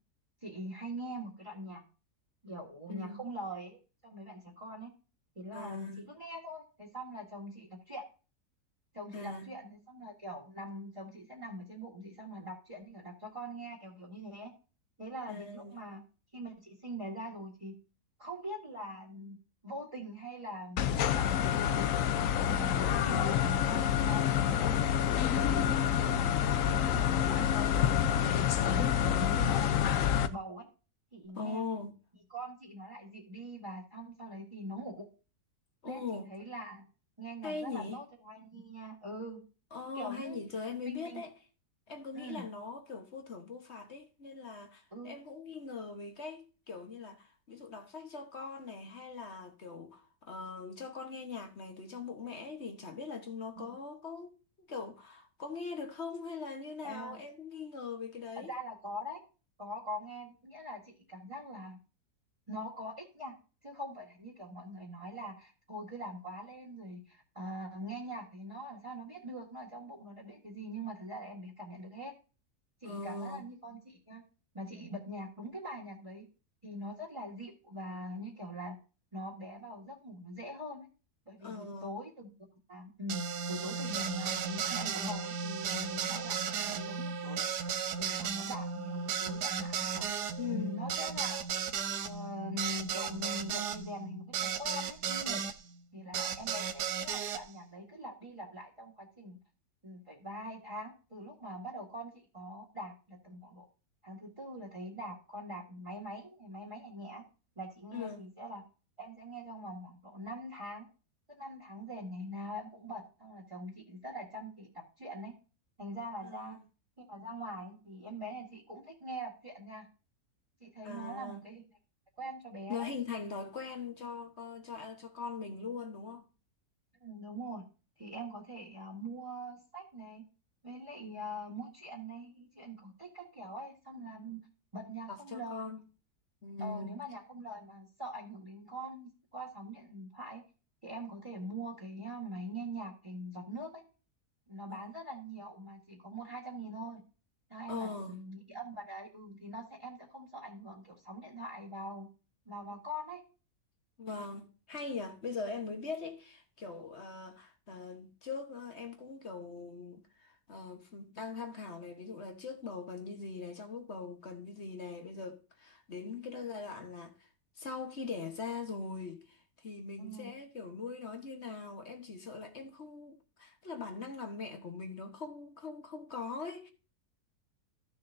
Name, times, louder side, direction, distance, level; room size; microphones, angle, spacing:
voice 1, 0.4-1.8 2.4-4.9 5.4-8.1 8.9-14.5 15.0-16.0 16.3-17.8 18.2-19.4 19.6-22.0 22.4-24.8 25.1-30.7 31.1-31.6 32.3-35.1 35.8-36.9 37.2-39.4 39.9-40.4 40.8-41.2 42.1-42.5 44.9-45.1 53.6-53.8 56.8-57.2 58.4-59.2 59.6-61.8 62.5-63.4 63.6-72.1 72.8-74.2 74.5-76.3 76.6-78.8 79.1-80.9 81.3-82.3 82.7-87.5 88.0-90.1 90.5-91.5 92.0-95.4 95.9-99.4 99.8-103.7 104.0-107.2 107.6-108.6 109.0-110.9 111.3-115.3 115.8-116.6 117.0-119.9 120.6-121.6 122.2-122.9 127.0-127.7 128.0-130.2 130.6-134.4 134.7-135.7 136.6-140.4 140.8-143.8 144.5-147.0 147.5-152.1 152.5-153.2 170.0-170.3, equal, 20° right, 2.0 m, -43 dB
voice 2, 2.9-3.2 5.5-6.1 9.1-9.5 15.3-15.8 31.3-32.0 35.8-36.3 37.4-38.0 39.7-41.3 41.9-54.3 54.6-58.5 72.8-73.4 81.4-81.9 90.4-90.8 107.9-108.2 116.2-116.6 120.8-121.4 122.7-126.2 135.1-135.8 136.4-137.0 144.7-144.8 147.7-148.2 154.0-167.3 167.6-176.7, left 4 dB, 45° left, 1.5 m, -41 dB
sound 1, 20.8-30.3, left 9 dB, 65° left, 0.9 m, -28 dB
sound 2, 83.1-95.6 96.1-97.4, right 7 dB, 85° right, 1.5 m, -35 dB
14.5 x 6.8 x 2.7 m
omnidirectional pair, 1.7 m